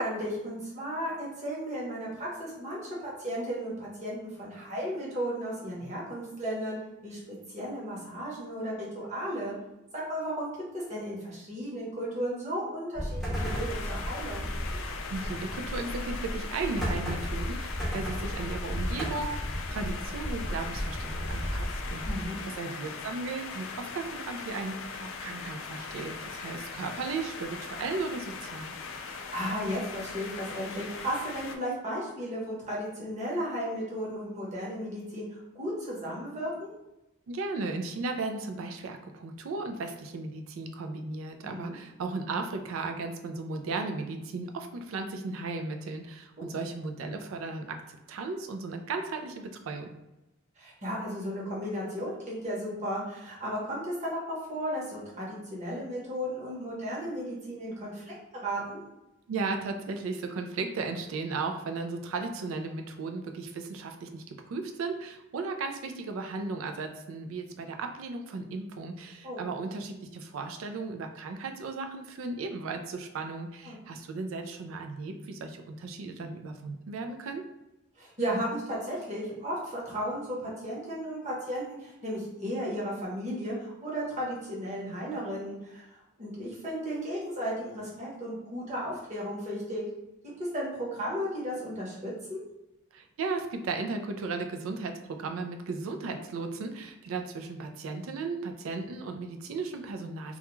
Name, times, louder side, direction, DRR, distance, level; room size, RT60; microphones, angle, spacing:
voice 1, 0.0-9.5 9.9-14.5 22.0-22.4 29.1-35.3 35.5-36.7 41.4-41.8 46.4-46.5 50.6-58.8 69.2-69.5 73.6-73.8 78.0-89.8 90.4-92.4, equal, 35° right, -5 dB, 0.9 m, -35 dB
sound 1, 12.9-22.3, equal, ahead, 0.7 m, -34 dB
sound 2, 13.3-31.6, left 5 dB, 70° left, 0.3 m, -40 dB
voice 2, 15.1-28.8 37.3-49.9 59.3-77.4 92.9-100.4, right 3 dB, 80° right, 5 dB, 0.4 m, -36 dB
2.3 x 2.2 x 2.9 m, 0.94 s
head